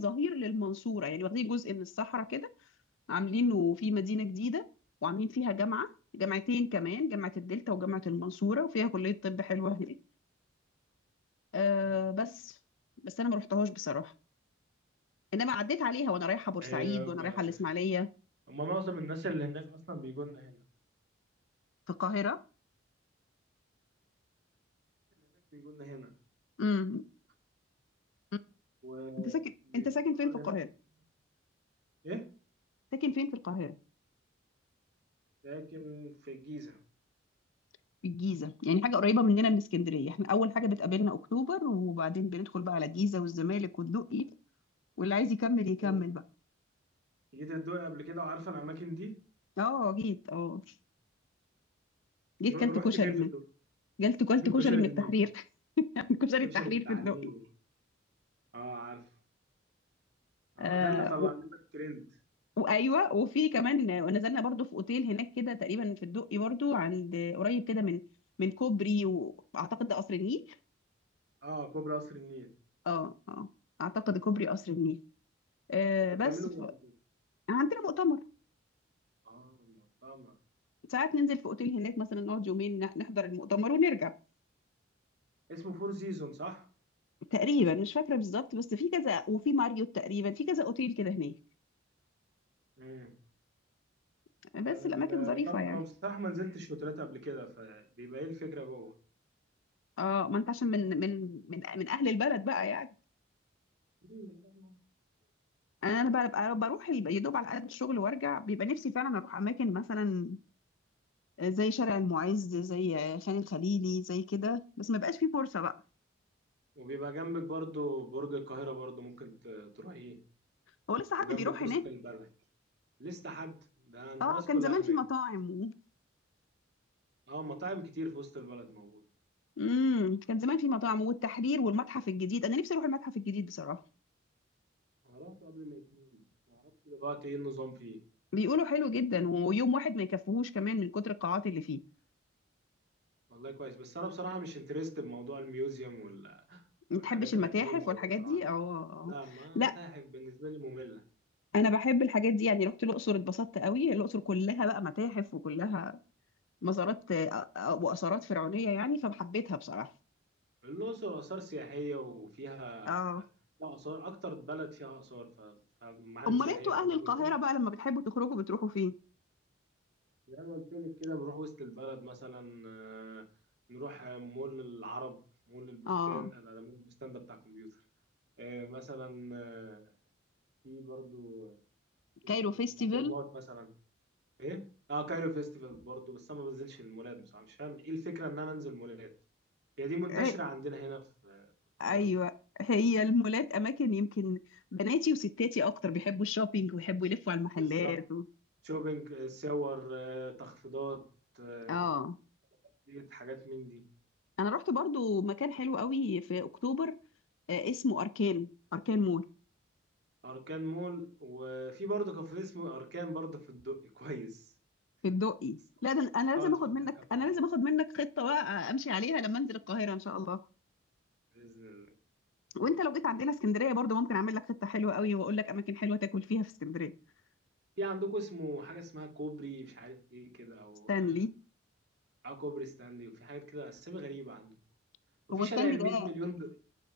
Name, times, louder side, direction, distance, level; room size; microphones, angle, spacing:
voice 1, 0.0-2.5 3.1-4.6 5.0-5.9 6.1-9.9 11.5-12.5 13.0-14.1 15.3-18.1 21.9-22.4 26.6-27.0 29.3-29.4 29.7-30.7 32.9-33.8 38.0-44.3 45.0-46.2 49.6-50.6 52.4-53.3 54.0-55.4 55.8-57.3 60.6-61.3 62.6-68.0 68.4-70.4 72.9-73.5 73.8-75.0 75.7-76.3 76.6-76.7 77.5-78.2 80.9-84.1 87.3-91.3 94.5-95.8 100.0-102.9 105.8-110.4 111.4-115.7 120.9-121.8 124.2-125.7 129.6-133.8 138.3-141.8 146.9-149.1 149.6-149.8 151.5-156.0 156.6-159.9 162.9-163.2 166.3-168.9 175.9-176.3 182.3-183.1 190.1-190.3 191.8-192.3 192.6-194.4 194.7-198.2 201.7-202.2 204.4-206.9 207.5-209.2 215.0-220.4 222.5-226.9 230.9-231.3 235.3-236.1, left 5 dB, 85° left, 0.5 m, -31 dB
voice 2, 16.6-17.6 18.5-20.6 25.5-26.1 28.8-29.4 29.7-29.9 30.2-30.6 32.0-32.3 35.4-36.8 45.8-46.0 47.3-49.2 52.5-53.2 54.4-55.1 56.4-57.4 58.5-59.1 60.6-62.1 71.4-72.5 76.2-76.9 79.3-79.8 80.0-80.3 85.5-86.7 92.8-93.1 94.7-98.9 104.1-104.8 116.8-120.2 121.2-122.2 123.0-123.6 123.9-125.0 127.3-129.0 135.1-136.2 136.5-138.0 143.3-146.6 147.0-148.5 149.0-151.0 160.6-163.0 163.6-165.6 165.8-167.3 170.3-173.2 173.7-175.2 175.5-177.7 178.4-179.9 180.6-181.6 182.2-183.7 184.4-189.1 189.8-191.5 191.8-192.1 197.6-198.0 198.6-201.0 201.3-201.8 202.9-203.9 210.2-214.5 215.8-215.9 216.4-216.5 217.1-217.3 221.3-221.9 227.8-231.1 232.2-234.6 235.3-236.6, right 1 dB, 60° right, 2.2 m, -40 dB
9.4 x 7.0 x 5.6 m
head